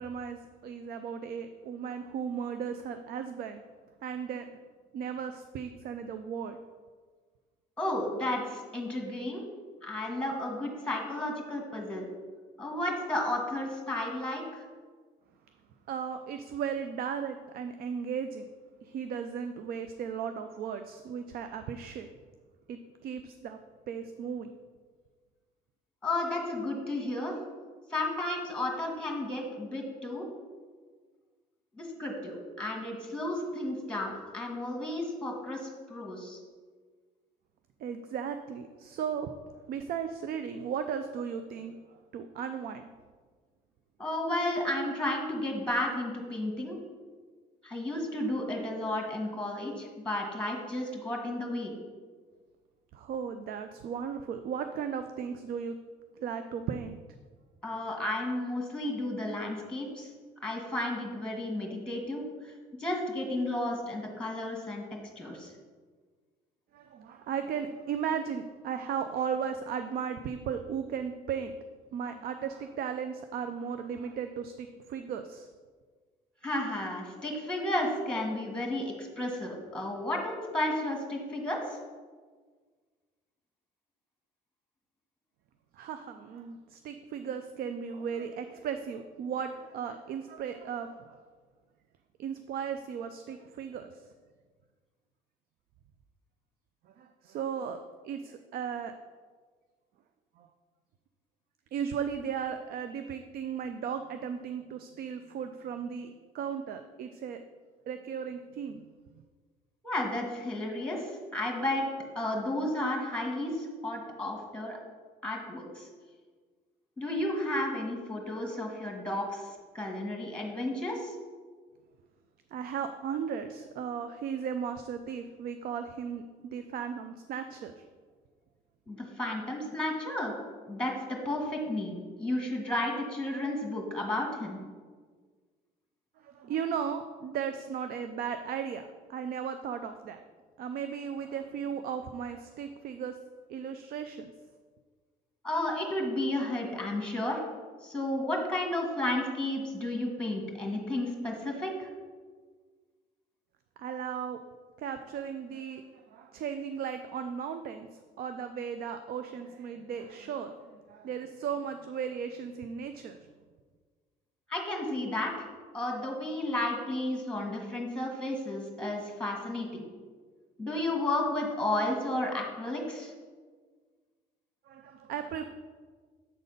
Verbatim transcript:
drama is, is about a woman who murders her husband and then never speaks another word. Oh, that's intriguing. I love a good psychological puzzle. Uh, What's the author's style like? Uh, it's very direct and engaging. He doesn't waste a lot of words, which I appreciate. It keeps the pace moving. Oh, that's a good to hear. Sometimes author can get a bit too descriptive and it slows things down. I'm always for crisp prose. Exactly. So, besides reading, what else do you think to unwind? Oh, well, I'm trying to get back into painting. I used to do it a lot in college, but life just got in the way. Oh, that's wonderful. What kind of things do you like to paint? Uh, I mostly do the landscapes. I find it very meditative, just getting lost in the colors and textures. I can imagine I have always admired people who can paint. My artistic talents are more limited to stick figures. Haha, stick figures can be very expressive. Uh, what inspires your stick figures? Haha, stick figures can be very expressive. What uh, inspira- uh, inspires your stick figures? So it's uh, usually they are uh, depicting my dog attempting to steal food from the counter. It's a recurring theme. Yeah, that's hilarious. I bet uh, those are highly sought after artworks. Do you have any photos of your dog's culinary adventures? I have hundreds. Uh, he is a master thief. We call him the Phantom Snatcher. The Phantom Snatcher? That's the perfect name. You should write a children's book about him. You know, that's not a bad idea. I never thought of that. Uh, maybe with a few of my stick figures illustrations. Uh, it would be a hit, I'm sure. So, what kind of landscapes do you paint? Anything specific? Allow capturing the changing light on mountains or the way the oceans meet their shore. There is so much variations in nature. I can see that. Uh, the way light plays on different surfaces is fascinating. Do you work with oils or acrylics? I pre-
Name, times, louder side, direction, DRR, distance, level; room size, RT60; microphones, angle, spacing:
voice 1, 0.0-3.6 4.0-4.5 4.9-6.6 15.9-18.4 18.8-22.1 22.7-23.6 23.9-24.5 37.8-39.3 39.7-41.8 42.1-42.9 52.9-55.8 56.2-57.0 66.7-71.5 71.9-75.5 85.7-91.2 92.2-94.0 97.0-98.9 100.4-100.5 101.7-107.4 107.9-108.8 122.5-126.2 126.5-127.8 136.2-140.2 140.6-143.2 143.5-144.3 153.8-154.4 154.8-157.9 158.2-163.2 174.7-175.5, right 7 dB, 65° right, 8 dB, 0.4 m, -36 dB
voice 2, 7.8-9.4 9.8-12.1 12.6-14.6 26.0-27.3 27.9-30.2 31.8-36.4 44.0-46.8 47.6-51.8 57.6-60.1 60.4-62.5 62.8-64.8 65.1-65.5 76.4-81.8 109.8-111.8 112.1-114.8 115.2-115.9 117.0-121.1 128.9-130.3 130.7-134.6 145.4-147.4 147.8-151.9 164.5-165.5 165.7-169.8 170.6-173.1, left 1 dB, 5° left, 1 dB, 1.6 m, -33 dB
7.5 x 4.0 x 5.2 m, 1.5 s
cardioid pair, 110°, 17 cm